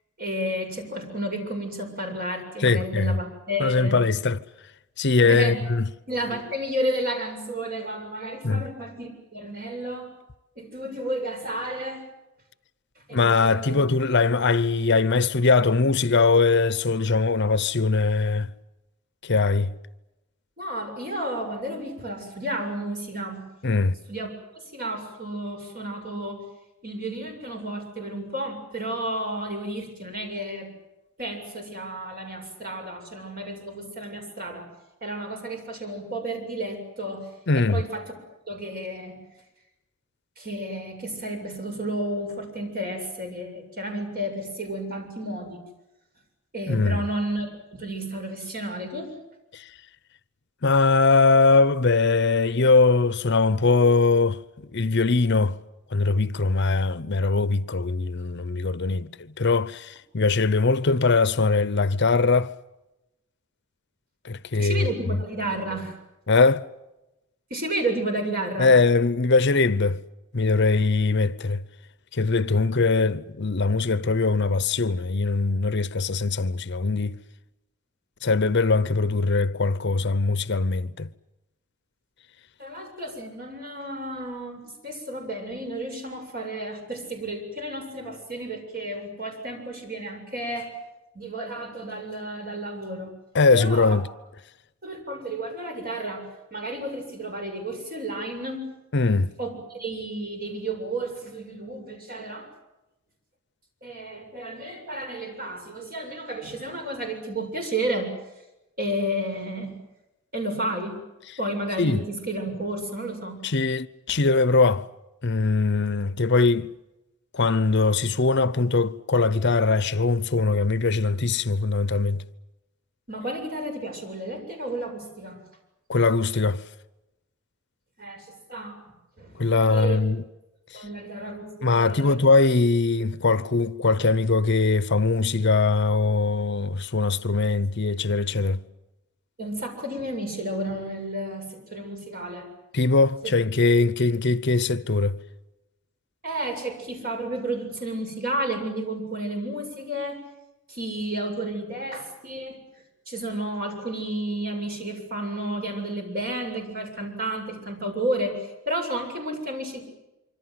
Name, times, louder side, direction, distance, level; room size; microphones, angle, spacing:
voice 1, 0.2-4.0 5.2-5.6 6.1-10.1 10.6-12.1 13.1-13.8 20.6-23.4 24.1-24.3 24.7-26.4 26.8-30.7 31.2-34.7 35.0-37.3 37.5-38.1 38.5-39.2 40.4-45.6 46.5-49.1 64.6-65.9 67.5-68.7 82.6-90.7 91.1-93.2 93.5-94.0 94.8-98.7 99.4-102.5 103.8-108.1 108.8-109.8 110.3-111.0 111.4-113.4 123.1-125.4 128.0-128.8 129.2-130.0 130.7-132.2 139.4-142.5 143.2-143.4 146.2-150.2 150.7-152.6 153.1-158.3 158.7-159.8, right 1 dB, 45° right, 7.3 m, -32 dB
voice 2, 2.6-3.1 3.6-4.4 5.0-5.9 8.4-8.7 13.1-18.5 19.2-19.7 23.6-24.0 37.5-37.8 46.7-47.0 49.5-49.7 50.6-54.4 54.7-55.6 55.9-62.5 64.2-64.9 66.3-66.6 68.6-70.0 70.3-71.6 72.1-77.2 78.2-81.1 93.3-94.0 98.9-99.3 111.8-112.0 113.4-114.9 115.2-116.7 117.3-122.2 125.9-126.6 129.4-130.2 130.7-130.8 131.6-138.6 142.7-145.2, left 3 dB, 60° left, 0.9 m, -21 dB
26.0 x 25.5 x 7.8 m
head